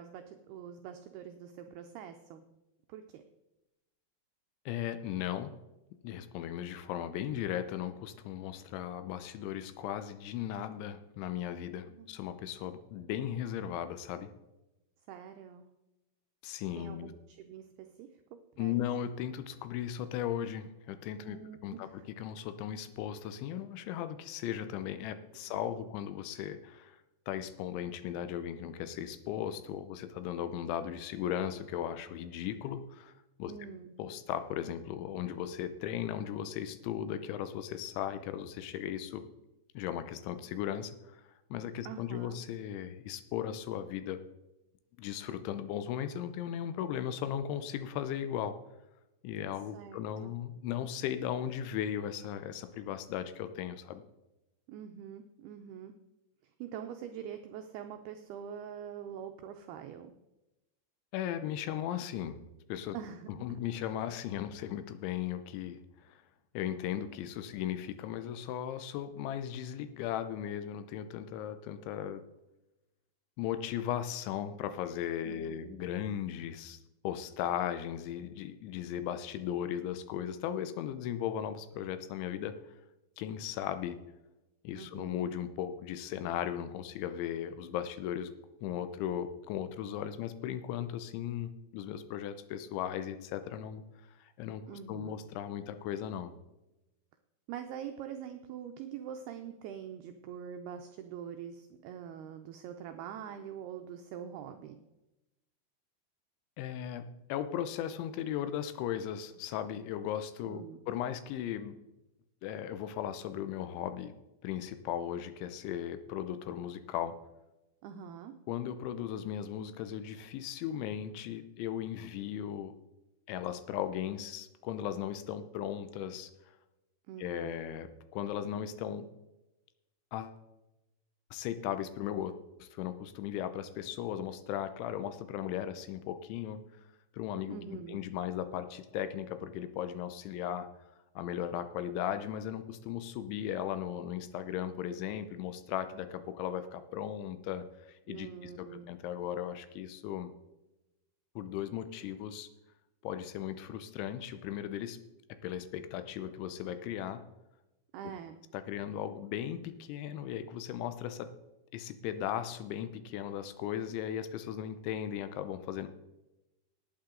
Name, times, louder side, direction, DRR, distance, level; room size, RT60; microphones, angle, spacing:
voice 1, 0.0-2.4 2.9-3.2 11.9-12.2 15.1-15.7 16.8-18.9 21.2-22.1 25.5-25.9 33.5-33.9 41.9-42.4 49.7-50.3 54.7-55.9 56.6-60.1 62.9-63.6 75.2-75.8 84.7-85.3 94.7-95.2 97.5-104.8 110.4-110.8 117.8-118.3 127.1-127.5 137.5-138.0 148.1-148.9 157.9-158.4, right 8 dB, 85° right, 5 dB, 2.2 m, -45 dB
voice 2, 4.7-5.5 6.0-14.3 16.4-17.1 18.6-21.4 21.6-27.0 27.3-33.1 33.4-33.5 34.0-39.2 39.7-41.2 41.5-44.2 45.0-48.5 49.2-54.0 61.1-62.4 62.7-63.0 63.3-65.8 66.1-66.2 66.5-72.2 73.4-76.8 77.0-82.5 83.2-84.0 84.6-88.3 88.6-93.8 94.2-96.3 106.6-111.8 112.4-114.1 114.4-117.2 118.5-122.7 123.3-126.3 127.2-129.1 130.1-130.4 131.3-132.3 132.6-136.6 137.1-137.6 137.9-140.7 141.2-150.3 151.4-152.5 153.0-155.0 155.4-157.2 158.5-161.3 161.7-165.9, left 10 dB, 80° left, 11 dB, 3.1 m, -37 dB
18.5 x 8.8 x 3.8 m, 0.96 s
omnidirectional pair, 5.4 m